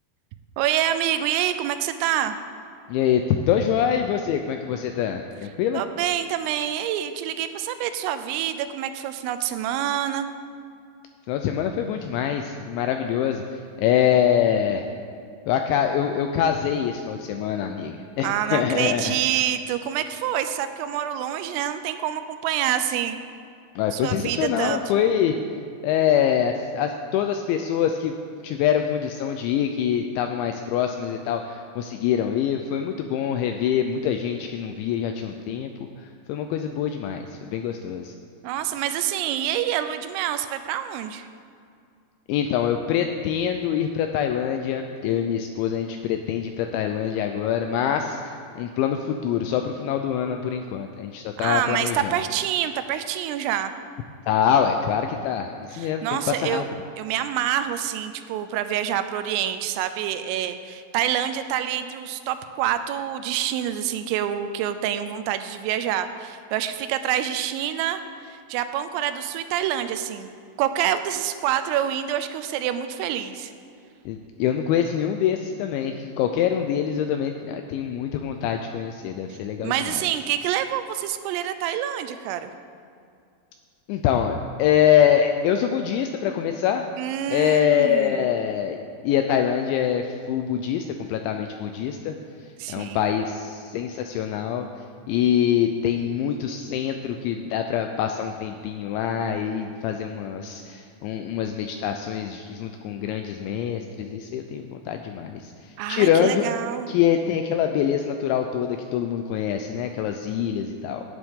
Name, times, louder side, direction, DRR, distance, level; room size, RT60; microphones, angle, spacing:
voice 1, 0.6-2.4 5.7-10.3 18.2-23.2 23.9-24.8 38.4-41.3 51.4-53.7 55.7-56.7 57.0-70.3 70.6-73.5 79.6-82.5 87.0-88.3 92.6-93.0 105.8-106.9, right 11 dB, 90° right, 10 dB, 3.2 m, -27 dB
voice 2, 2.9-5.8 11.3-13.4 13.8-14.9 15.5-19.1 23.8-25.4 25.8-28.1 28.4-35.7 36.3-38.1 42.3-52.1 54.3-56.6 74.1-80.0 83.9-86.9 87.3-88.8 89.0-92.2 92.7-94.7 95.1-105.5 105.9-106.5 106.9-111.0, left 9 dB, 85° left, 5 dB, 2.6 m, -24 dB
17.0 x 10.5 x 3.7 m, 2.4 s
omnidirectional pair, 5.8 m